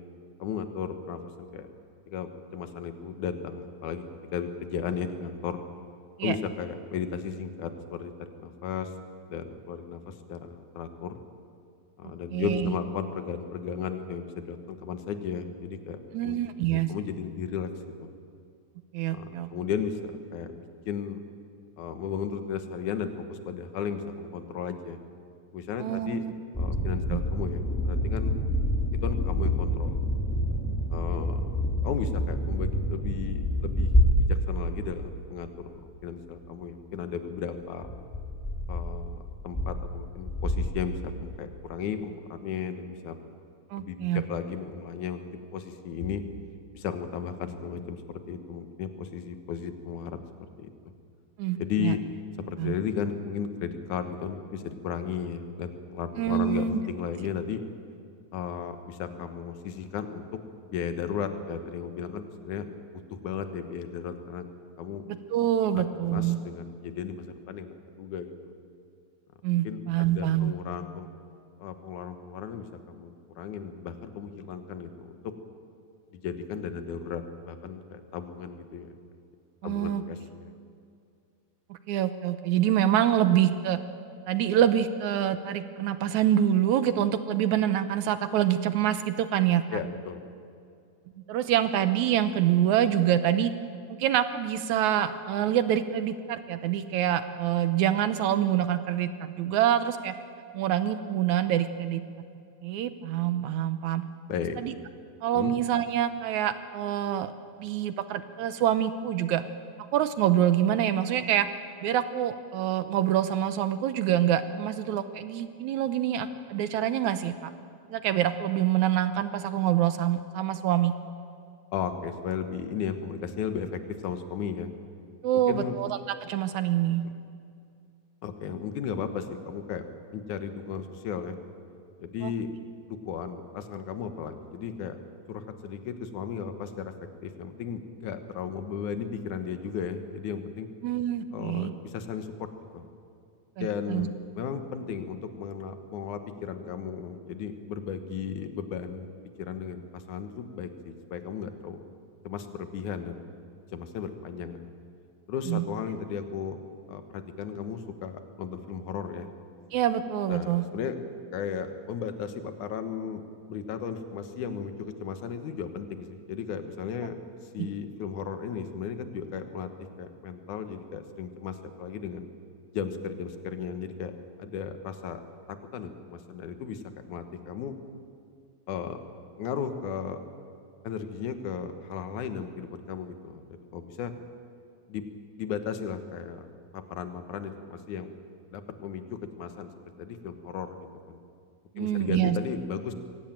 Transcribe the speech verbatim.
kamu ngatur pernafasan kayak ketika kecemasan itu datang, apalagi ketika kerjaan ya di kantor, kamu Iya. bisa kayak meditasi singkat seperti tarik nafas dan keluarin nafas secara teratur, eee, dan juga bisa Oke. melakukan peregangan-peregangan gitu yang bisa dilakukan kapan saja. Jadi kayak bikin Mmm, tubuh iya kamu sih. jadi lebih rileks gitu. Oke Eee, oke oke. kemudian bisa kayak bikin, eee, membangun rutinitas harian dan fokus pada hal yang bisa kamu kontrol aja. Misalnya tadi, Oh. eee, finansial kamu ya, berarti kan itu kan kamu yang kontrol. Eee, kamu bisa kayak membagi lebih lebih bijaksana lagi dalam mengatur finansial kamu ya. Mungkin ada beberapa, eee, tempat atau mungkin posisi yang bisa kamu kayak kurangi pengeluarannya dan bisa lebih Oke bijak lagi oke. mengolahnya. Mungkin posisi ini bisa kamu tambahkan segala macam seperti itu, mungkin ya posisi-posisi pengeluaran seperti itu. Mmm, Jadi iya iya, seperti paham. tadi kan mungkin kredit card itu kan bisa dikurangi ya dan pengeluaran-pengeluaran nggak Mmm, penting iya lainnya sih. tadi, eee, bisa kamu sisihkan untuk biaya darurat. Kayak tadi kamu bilang kan sebenarnya butuh banget ya biaya darurat karena kamu Betul sangat cemas betul. dengan kejadian di masa depan yang tak terduga gitu. Nah Mmm, mungkin paham ada paham. pengurangan peng eee, pengeluaran-pengeluaran yang bisa kamu kurangin, bahkan kamu hilangkan gitu untuk dijadikan dana darurat, bahkan kayak tabungan gitu ya, tabungan cash Oke. ya. Oke oke oke. Jadi memang lebih ke tadi lebih ke tarik pernapasan dulu gitu untuk lebih menenangkan saat aku lagi cemas gitu kan ya, Kak? Iya betul. Terus yang tadi, yang kedua juga tadi mungkin aku bisa, eee, lihat dari kredit card ya tadi kayak, eee, jangan selalu menggunakan kredit card juga, terus kayak mengurangi penggunaan dari kredit card. Oke, paham paham paham. Terus Baik, tadi, Kak, kalau mhm? misalnya kayak, eee, di peker ke suamiku juga, aku harus ngobrol gimana ya? Maksudnya kayak biar aku, eee, ngobrol sama suamiku juga nggak cemas gitu loh, kayak, "Gi gini loh gini," ak ada caranya nggak sih, Kak? Misalnya kayak biar aku lebih menenangkan pas aku ngobrol sam sama suamiku. Oke, supaya lebih ini ya, komunikasinya lebih efektif sama suami ya. Betul Mungkin betul, tentang kecemasan ini. mhm, oke, mungkin nggak apa-apa sih kamu kayak mencari dukungan sosial ya. Jadi Oke. dukungan pasangan kamu apalagi, jadi kayak curhat sedikit ke suami nggak apa-apa secara efektif, yang penting nggak terlalu membebani pikiran dia juga ya. Jadi yang penting, Mmm, eee, oke. bisa saling support gitu. Oke, Dan saling sup memang penting untuk mengenal mengolah pikiran kamu, jadi berbagi beban pikiran dengan pasangan itu baik sih, supaya kamu nggak terlalu cemas berlebihan dan cemasnya berkepanjangan. Terus Mmm, satu hal yang tadi aku, eee, perhatikan kamu suka nonton film horor ya. iya betul Nah betul. sebenarnya kayak membatasi paparan berita atau informasi yang memicu kecemasan itu juga penting sih. Jadi kayak misalnya Oke. si film horor ini sebenarnya kan juga kayak melatih kayak mental jadi kayak sering cemas ya, apalagi dengan jump scare-jump scare-nya. Jadi kayak ada rasa takutan dan kecemasan dan itu bisa kayak melatih kamu, eee, ngaruh ke energinya ke hal-hal lain dalam kehidupan kamu gitu. Dan kalau bisa dib dibatasilah kayak paparan-paparan informasi yang dapat memicu kecemasan seperti tadi film horor gitu kan. Mungkin bisa Mmm, diganti iya tadi sih. bagus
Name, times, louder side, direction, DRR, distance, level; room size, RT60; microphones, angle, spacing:
voice 1, 0.4-1.7 2.1-4.1 4.3-5.6 6.2-8.1 8.4-8.9 9.3-11.2 12.0-16.4 16.7-17.7 18.0-18.1 19.1-21.2 21.8-25.0 25.5-26.2 26.5-28.4 29.0-30.0 30.9-31.5 31.8-33.9 34.2-37.9 38.7-43.2 43.8-46.2 46.7-50.2 50.6-50.7 51.6-52.0 52.5-57.6 58.3-60.2 60.7-62.7 63.1-64.5 64.8-65.0 65.7-68.3 69.6-71.1 71.6-75.3 76.1-78.9 79.6-80.5 89.7-90.2 104.3-104.6 105.3-105.6 121.7-124.7 125.3-125.8 128.2-131.4 132.0-132.5 132.9-135.0 135.3-136.9 137.2-140.7 141.3-142.5 142.7-142.8 143.6-149.1 149.4-151.8 152.2-153.2 153.7-154.7 155.3-156.6 156.9-159.3 160.3-161.0 161.3-163.2 163.5-167.2 167.5-169.7 170.0-172.3 172.7-174.1 174.4-175.2 175.5-177.8 178.7-179.0 179.4-180.2 180.8-184.1 184.9-185.1 185.4-186.5 186.7-188.1 188.5-189.0 189.3-191.2 191.8-192.9, left 7 dB, 70° left, 8 dB, 2.6 m, -35 dB
voice 2, 12.3-12.7 16.1-16.9 18.9-19.5 25.8-26.4 27.1-27.2 43.7-44.2 51.4-52.0 52.6-52.8 56.2-56.8 65.1-66.4 69.4-70.5 79.6-80.0 81.7-83.8 84.3-89.8 91.3-93.5 93.9-100.2 100.5-102.0 102.6-104.0 104.6-104.7 105.2-107.3 107.6-109.4 109.9-111.5 111.8-117.5 117.9-121.2 125.2-127.0 132.2-132.3 140.8-141.7 143.6-144.1 155.5-155.7 159.7-160.7 167.6-167.7 191.8-192.4, right 11 dB, 75° right, 11 dB, 1.9 m, -26 dB
sound 1, 26.5-35.4 35.9-36.3 36.5-36.6 37.8-41.5, left 1 dB, 5° left, 2.4 m, -27 dB
22.5 x 16.5 x 9.0 m, 2.4 s
omnidirectional pair, 3.9 m